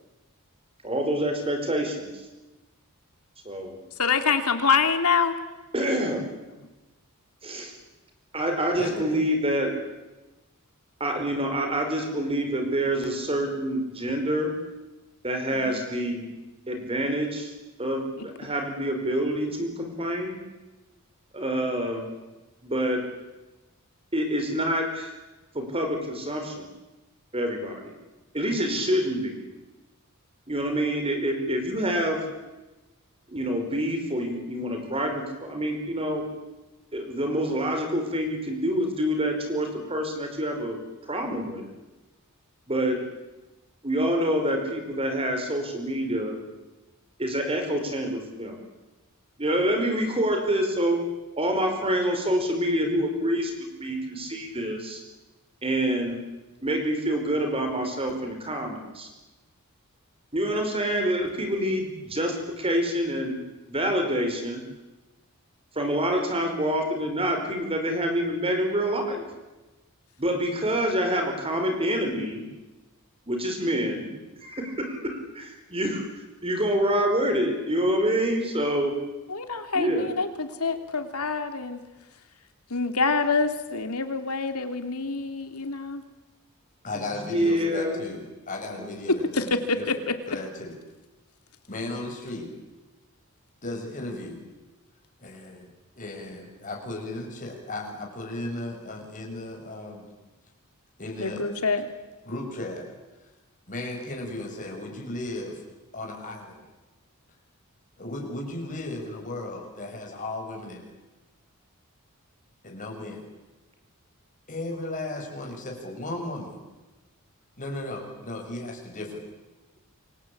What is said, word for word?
All those expectations. So. So they can't complain now? I, I just believe that, I, you know, I, I just believe that there's a certain gender that has the advantage of having the ability to complain. Uh, but it, it's not for public consumption for everybody. At least it shouldn't be. You know what I mean? If, if you have, you know, beef or you, you want to gripe, I mean, you know, the most logical thing you can do is do that towards the person that you have a problem with. But we all know that people that have social media is an echo chamber for them. You know, let me record this so all my friends on social media who agrees with me can see this and make me feel good about myself in the comments. You know what I'm saying? That people need justification and validation from a lot of times, more often than not, people that they haven't even met in real life. But because I have a common enemy, which is men, you you're gonna ride with it. You know what I mean? So we don't hate yeah. men. They protect, provide, and, and guide us in every way that we need. You know. I got a video yeah. for that too. I got a video for that too. Man on the street does an interview, and and I put it in the chat. I, I put it in the uh, in the um, in the, the group chat. Group chat. Man interview and said, "Would you live on an island? Would Would you live in a world that has all women in it and no men?" Every last one except for one woman. No, no, no, no. He asked it differently.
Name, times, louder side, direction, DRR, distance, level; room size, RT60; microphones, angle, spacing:
voice 1, 0.8-2.1 3.4-3.8 5.7-6.2 7.4-7.7 8.3-9.7 11.0-14.5 15.2-16.3 16.7-17.5 17.8-20.4 21.3-22.1 22.6-23.0 24.1-25.1 25.5-26.7 27.3-27.9 28.3-29.4 30.5-32.2 33.3-36.3 36.9-40.8 41.1-41.7 42.7-43.0 43.8-46.4 47.2-48.6 49.4-51.0 51.4-53.5 53.8-55.0 55.6-56.2 56.6-59.1 60.3-63.4 63.7-64.6 65.7-69.3 70.2-72.4 73.3-74.1 74.4-76.0 76.4-78.9 79.7-80.1 86.9-88.0, equal, 25° right, 4 dB, 5.3 m, -27 dB
voice 2, 4.0-5.3 15.5-15.8 79.3-81.8 82.7-86.0 89.1-89.9 101.2-101.9, left 4 dB, 85° left, 7 dB, 2.8 m, -26 dB
voice 3, 8.8-9.2 86.8-89.9 90.3-90.7 91.7-92.5 93.6-94.4 95.2-95.7 95.9-100.1 101.0-101.5 102.2-102.9 103.7-105.6 105.9-106.6 108.0-110.9 112.6-113.3 114.5-116.6 117.6-119.2, left 2 dB, 35° left, 1 dB, 6.2 m, -35 dB
28.0 x 24.0 x 8.7 m, 1.1 s
head